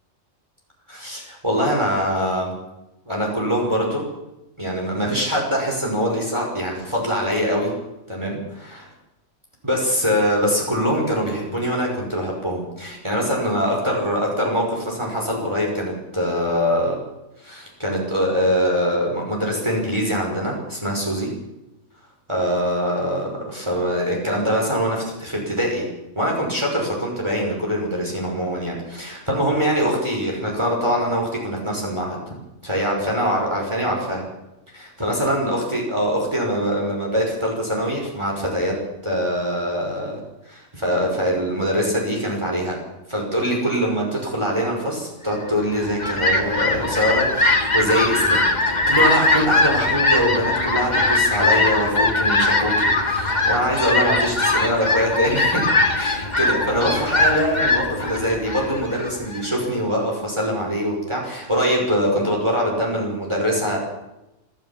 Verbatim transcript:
والله انا انا كلهم برضو، يعني ما ما فيش حد احس ان هو ليه سع- يعني فضل عليا قوي. تمام. بس بس كلهم كانوا بيحبوني وانا كنت بحبهم. يعني مثلا انا اكتر اكتر موقف مثلا حصل قريب، كانت آه، كانت آه، مدرسة انجليزي عندنا اسمها سوزي. آه، فالكلام ده مثلا وانا في في ابتدائي، وانا كنت شاطر فكنت باين لكل المدرسين عموما يعني. فالمهم يعني اختي، احنا كنا طبعا انا واختي كنا في نفس المعهد، فهي عارفانا وعارفاني وعارفاها. فمثلا اختي اه اختي لما لما بقت في ثالثه ثانوي في معهد فتيات، آه، ف- فالمدرسه دي كانت عليها. فبتقول لي كل ما تدخل علينا الفصل تقعد تقول لي ازيك يا ساره وزي اسلام. قلت له انا هكون قاعده محموده والبنات كلها قاعده تبص عليا وفوقي ومش هفوقي، وانا عايز اقول لها ما عدتش تسالني على اخويا تاني. كده فانا بفرح قوي يعني من المواقف اللي زي دي. برضه المدرس اللي يشوفني ويوقف واسلم عليه وبتاع. قريب آه، كنت بتبرع بالدم المدرسه.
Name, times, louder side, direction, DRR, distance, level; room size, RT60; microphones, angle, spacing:
voice 1, 0.9-2.5 3.1-4.1 4.6-7.7 8.1-8.9 9.6-17.0 17.4-21.3 22.3-25.9 26.1-32.2 32.6-34.2 34.7-40.2 40.5-42.8 43.1-55.7 55.9-63.8, equal, 20° right, -2 dB, 5.8 m, -23 dB
Fowl, 45.6-59.6, left 2 dB, 30° left, 2.2 m, -21 dB
26.0 x 14.0 x 7.5 m, 0.93 s
omnidirectional pair, 1.4 m